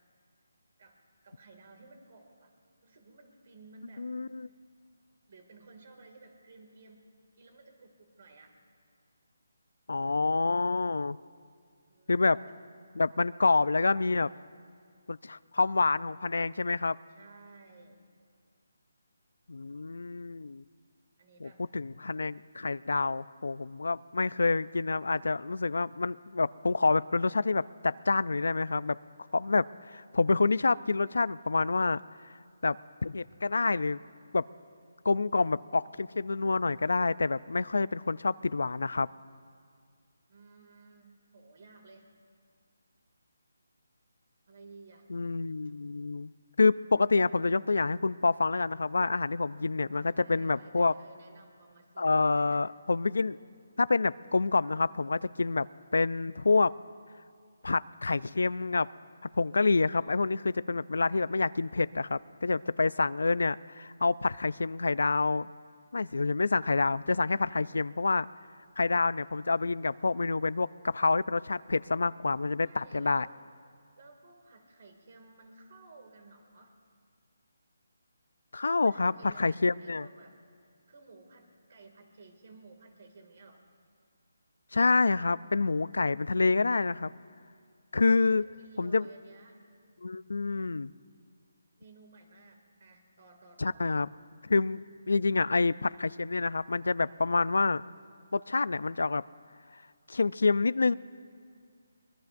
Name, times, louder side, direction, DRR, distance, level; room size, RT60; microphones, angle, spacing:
voice 1, 1.2-2.5 2.8-4.1 5.3-7.1 7.3-8.5 11.9-12.6 17.1-18.0 21.2-21.6 40.3-42.1 44.5-45.1 49.9-52.8 72.6-73.3 74.0-76.7 78.7-80.4 80.9-83.6 88.1-89.6 91.8-93.9, right 3 dB, 45° right, 4 dB, 2.3 m, -55 dB
voice 2, 4.0-4.5 9.9-11.2 12.1-12.4 13.0-14.3 15.1-17.0 19.5-20.6 21.4-29.0 29.3-32.0 32.6-32.8 33.0-34.0 34.3-34.4 35.0-39.1 45.1-46.3 46.6-50.9 52.0-53.4 53.8-55.7 55.9-56.7 57.6-58.9 59.3-65.5 65.9-68.3 68.8-73.3 78.5-80.1 84.7-87.1 87.9-88.4 88.8-89.1 90.0-90.9 93.6-94.1 94.4-94.8 95.1-97.8 98.3-99.2 100.1-100.9, left 3 dB, 80° left, 19 dB, 0.3 m, -27 dB
24.5 x 21.0 x 2.6 m, 2.2 s
hypercardioid pair, 170°, 0 cm